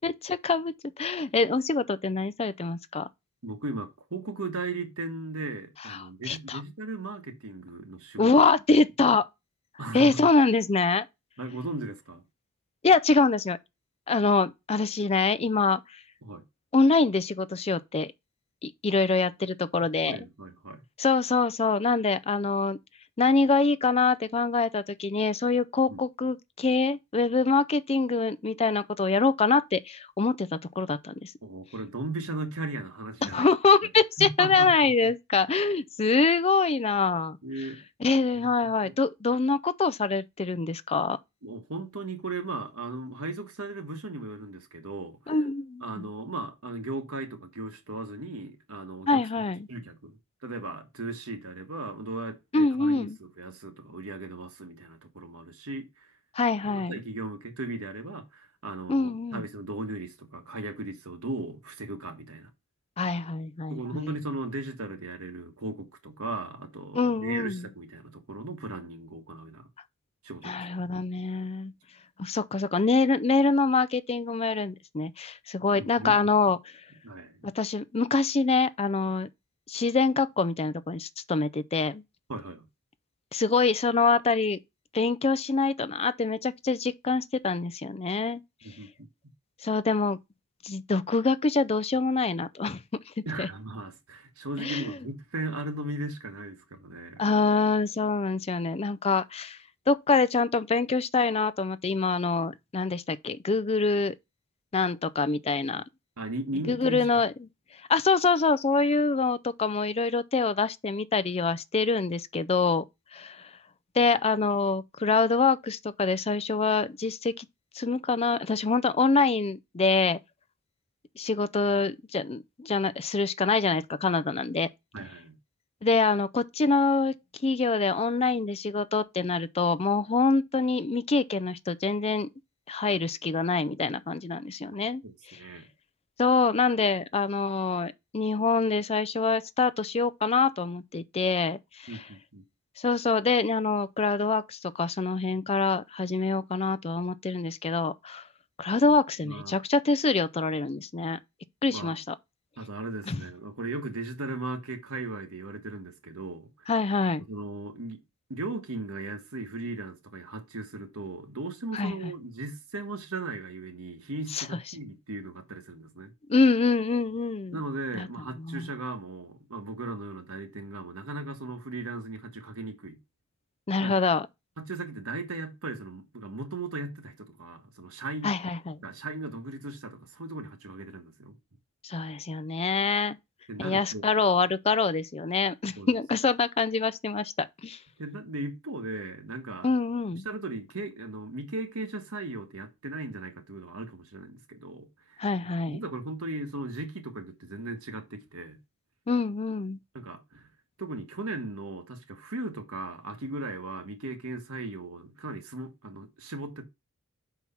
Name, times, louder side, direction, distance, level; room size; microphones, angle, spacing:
voice 1, 0.0-3.1 5.8-6.6 8.2-9.3 9.9-11.1 12.8-13.6 14.1-16.0 16.7-18.1 18.6-20.2 21.0-22.8 23.2-31.3 33.2-37.4 38.0-41.2 45.3-46.1 49.1-49.7 52.5-53.2 56.3-57.0 58.9-59.4 63.0-64.1 66.9-67.7 70.4-71.7 72.2-76.7 77.4-79.3 79.7-82.0 83.3-84.6 84.9-88.4 89.6-90.2 90.6-93.5 94.6-94.8 97.2-99.6 99.9-104.1 104.7-105.8 106.7-107.3 107.9-112.8 113.1-113.5 114.0-117.5 117.7-120.2 121.2-124.7 125.8-127.1 127.4-132.3 132.7-135.0 136.2-142.0 142.8-148.2 148.6-151.2 151.6-152.1 153.1-153.2 156.7-157.2 161.7-162.1 164.3-164.5 166.3-167.6 167.9-168.1 168.4-168.7 173.7-174.3 178.2-178.8 181.8-183.2 183.6-187.8 189.6-190.2 195.2-195.8 199.1-199.8, left 4 dB, 25° left, 0.4 m, -25 dB
voice 2, 3.4-8.3 9.8-10.3 11.4-12.2 16.2-16.4 20.0-20.8 25.9-26.0 31.4-33.4 34.2-34.9 37.4-37.8 38.3-38.5 38.8-38.9 41.4-45.4 45.8-49.2 49.7-56.1 56.6-62.5 63.7-69.7 70.2-70.9 75.7-76.5 77.0-77.5 82.3-82.6 88.6-89.1 93.2-97.2 106.2-107.1 124.9-125.4 135.0-135.7 141.9-142.4 149.2-149.6 151.7-152.0 152.6-156.7 157.3-158.0 158.3-166.1 167.5-173.0 173.8-173.9 174.6-178.3 178.8-181.4 183.5-184.1 185.8-186.0 188.0-189.7 190.1-195.2 195.7-198.6 199.9-200.5 200.8-206.6, right 2 dB, 75° right, 1.5 m, -37 dB
5.5 x 4.7 x 5.7 m
head